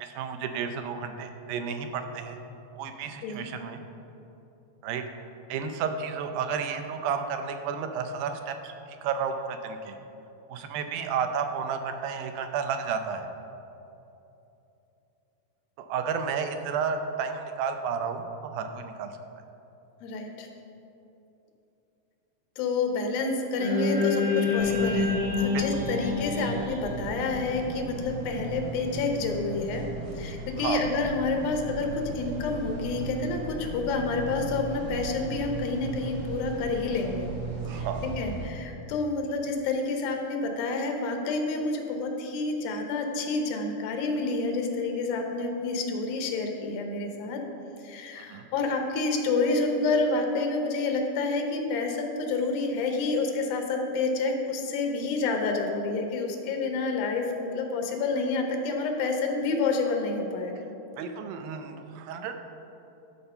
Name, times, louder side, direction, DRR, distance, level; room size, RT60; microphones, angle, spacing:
voice 1, 0.0-2.4 2.7-3.8 4.8-5.0 5.5-8.7 9.0-10.0 10.5-13.3 15.8-19.1 25.5-25.9 30.6-30.8 37.7-38.1 48.3-48.5 61.0-62.3, right 6 dB, 90° right, 7 dB, 2.5 m, -32 dB
voice 2, 20.0-20.5 22.6-29.8 30.2-37.3 37.7-47.4 47.8-60.7, left 3 dB, 90° left, 3 dB, 2.7 m, -29 dB
sound 1, 23.6-27.9, left 4 dB, 70° right, 0.6 m, -27 dB
sound 2, 24.6-38.5, right 3 dB, 40° right, 1.8 m, -37 dB
12.0 x 4.4 x 5.4 m, 2.9 s
omnidirectional pair, 4.1 m